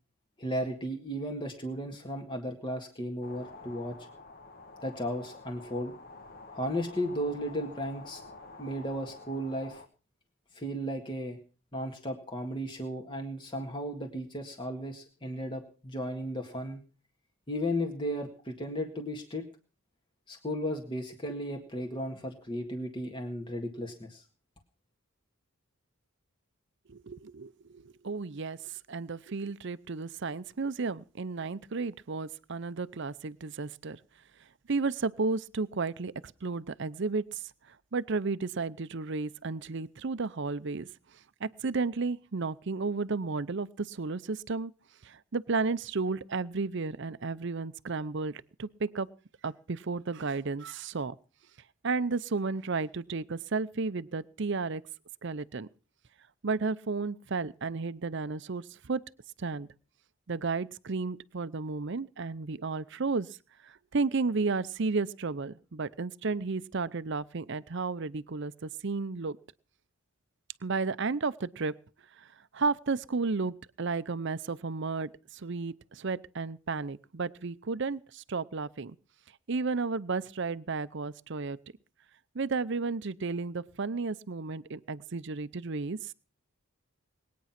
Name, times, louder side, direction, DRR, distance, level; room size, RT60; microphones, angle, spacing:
voice 1, 0.4-4.0 4.8-5.9 6.5-8.2 8.6-9.8 10.5-11.4 11.7-16.8 17.5-19.5 20.3-24.2, equal, 25° left, 2 dB, 1.8 m, -35 dB
sound 1, 3.2-9.9, left 3 dB, 45° left, 1.4 m, -49 dB
voice 2, 26.9-34.0 34.7-36.1 36.4-37.4 37.9-40.9 41.4-44.7 45.0-49.1 49.4-51.1 51.8-54.8 55.2-55.7 56.4-59.0 59.4-59.7 60.3-63.3 63.6-69.4 70.6-71.7 72.2-72.3 72.5-79.0 79.5-81.6 82.3-86.1, right 4 dB, 55° right, 15 dB, 0.6 m, -33 dB
20.0 x 9.4 x 5.9 m, 0.38 s
head